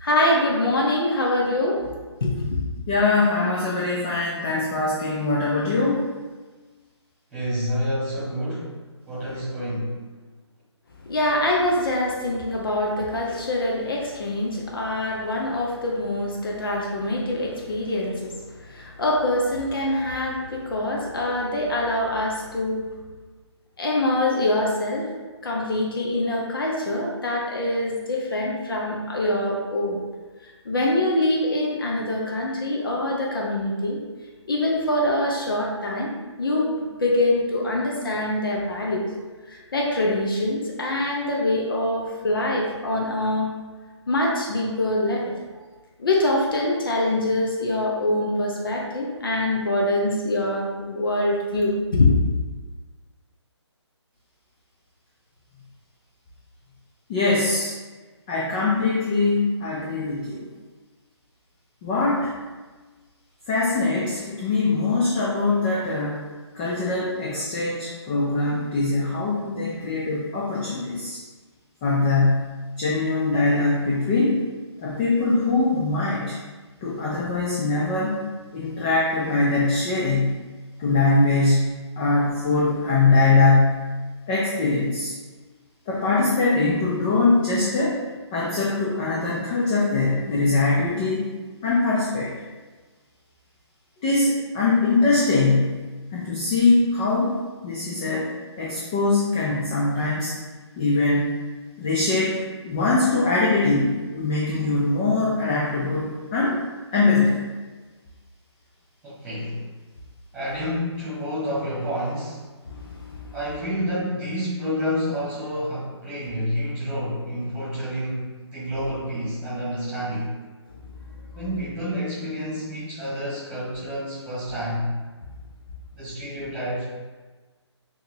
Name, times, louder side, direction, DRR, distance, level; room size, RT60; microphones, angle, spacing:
voice 1, 0.0-1.8 2.2-2.6 11.1-22.9 23.8-25.1 25.4-30.0 30.4-34.0 34.5-36.1 36.4-36.7 37.0-39.1 39.5-43.5 44.1-45.6 46.0-52.2 112.6-113.4, left 1 dB, 50° left, -2 dB, 0.8 m, -24 dB
voice 2, 2.9-6.1 57.1-57.7 58.3-60.4 61.8-62.3 63.5-66.2 66.5-71.2 71.8-74.4 74.8-76.4 76.8-78.2 78.5-80.4 80.8-83.8 84.3-85.1 85.9-88.0 88.3-91.2 91.6-92.3 94.0-95.9 96.1-98.3 98.6-100.3 100.8-101.3 101.8-106.6 106.9-107.4, left 3 dB, 15° left, -6 dB, 0.4 m, -22 dB
voice 3, 7.3-8.7 9.1-10.0 109.0-109.7 110.3-112.4 113.3-120.3 121.3-125.0 125.9-126.9, equal, 10° right, -10 dB, 1.5 m, -29 dB
5.6 x 3.0 x 2.7 m, 1.3 s
figure-of-eight pair, 140°, 15 cm